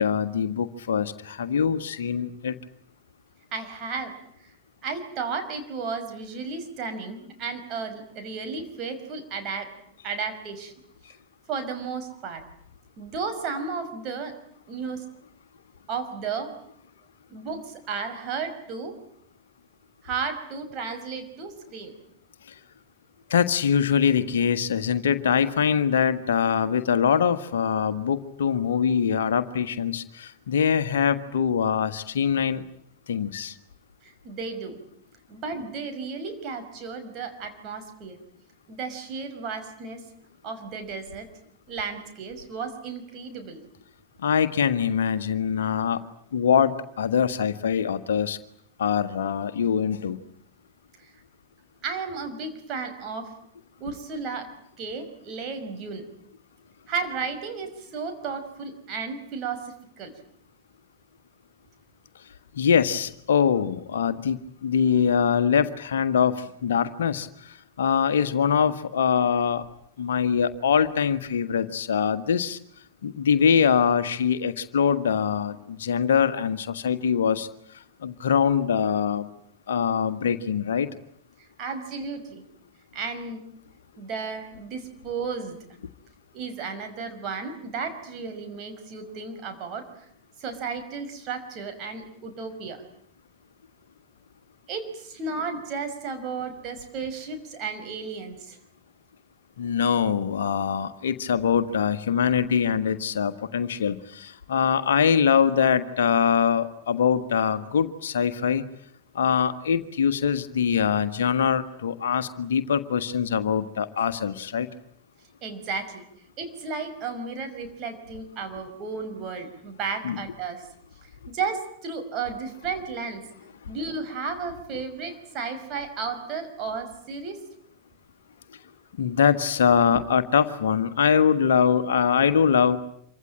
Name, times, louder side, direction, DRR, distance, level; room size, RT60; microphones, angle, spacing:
voice 1, 0.0-2.6 23.3-32.6 33.1-33.5 44.2-46.0 46.3-48.4 48.8-50.2 62.5-69.6 70.0-72.6 73.0-77.5 78.0-79.3 79.7-80.9 99.6-108.6 109.1-114.7 120.0-120.2 129.0-132.8, left 7 dB, 65° left, 10 dB, 1.5 m, -23 dB
voice 2, 3.5-4.2 4.4-4.5 4.8-9.7 10.0-10.7 11.5-12.4 13.0-14.3 14.7-15.0 15.9-16.5 17.3-19.0 20.0-22.0 34.0-34.8 35.3-38.2 38.7-40.0 40.4-41.3 41.7-43.6 51.8-53.3 53.8-56.0 56.9-60.1 81.6-82.4 82.9-83.4 84.0-85.6 86.3-90.1 90.4-92.8 94.7-98.6 115.4-116.0 116.4-120.6 121.3-123.2 123.7-127.4, right 5 dB, 35° right, 6 dB, 5.6 m, -33 dB
27.0 x 24.5 x 8.8 m, 0.69 s
figure-of-eight pair, 90°, 0 cm